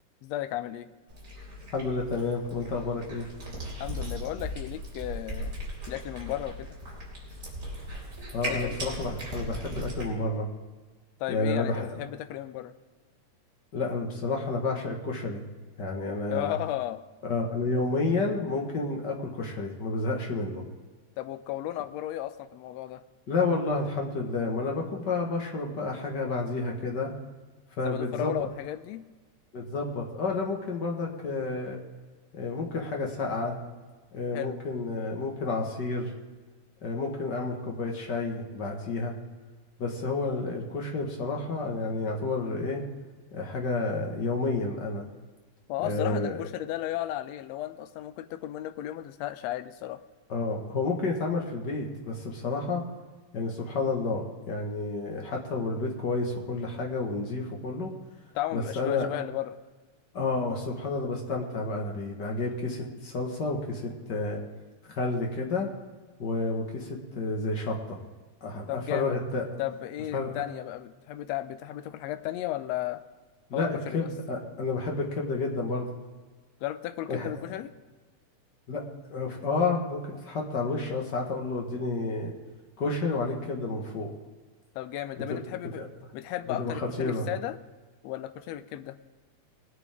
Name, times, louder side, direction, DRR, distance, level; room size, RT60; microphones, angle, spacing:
voice 1, 0.2-0.9 3.8-5.5 5.9-6.7 8.4-8.8 11.2-12.7 16.3-17.0 21.2-23.0 27.8-29.0 34.3-34.5 45.7-50.0 58.3-59.6 62.8-63.0 68.7-69.2 69.6-73.0 73.5-74.1 76.6-77.7 84.7-85.8 86.1-87.6 88.0-89.0, left 13 dB, 75° left, 11 dB, 1.7 m, -34 dB
Cat, 1.1-10.1, equal, 25° right, 3.8 m, -38 dB
voice 2, 1.7-3.3 8.3-10.5 11.3-11.9 13.7-15.4 15.8-16.5 17.2-20.6 23.3-27.1 27.8-28.3 29.5-31.8 32.3-33.6 34.1-36.1 36.8-39.2 39.8-42.8 43.3-45.1 45.8-46.4 50.3-52.8 53.3-57.9 58.5-59.1 60.1-64.4 65.0-65.7 66.2-68.0 68.4-69.5 70.1-70.4 73.5-75.9 77.1-77.6 78.7-78.8 79.1-82.3 82.8-84.1 85.3-85.4 85.8-85.9 86.5-86.7 87.0-87.3, left 3 dB, 45° left, 0 dB, 1.8 m, -30 dB
20.5 x 9.5 x 3.6 m, 1.3 s
omnidirectional pair, 3.4 m